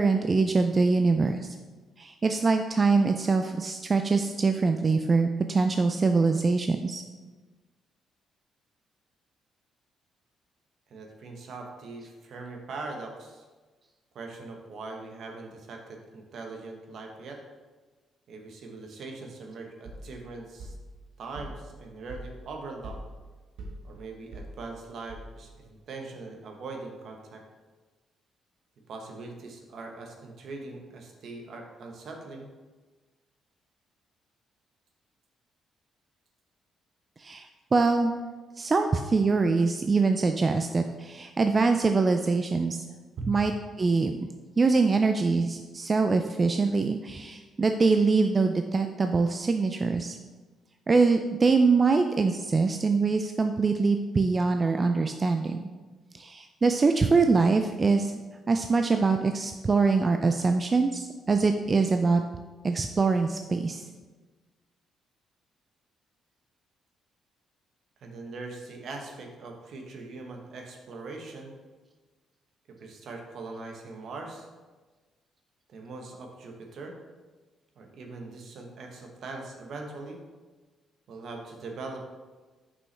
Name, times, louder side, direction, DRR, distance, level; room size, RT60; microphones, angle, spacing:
voice 1, 0.0-1.6 2.0-7.0 37.2-37.5 37.7-38.1 38.6-42.8 43.3-43.5 43.8-44.3 44.6-50.2 50.9-55.7 56.1-58.1 58.5-62.2 62.6-63.8, right 4 dB, 35° right, 6 dB, 0.3 m, -24 dB
voice 2, 10.9-13.5 14.1-17.4 18.3-20.7 21.2-23.0 23.8-27.4 28.9-32.5 43.2-43.3 68.0-71.5 72.8-74.5 75.7-77.0 77.8-80.2 81.1-82.0, right 3 dB, 65° right, 2 dB, 1.0 m, -41 dB
sound 1, 19.8-25.7, right 1 dB, 85° right, 1.1 m, -44 dB
5.6 x 5.4 x 3.3 m, 1.3 s
cardioid pair, 90°, 0 cm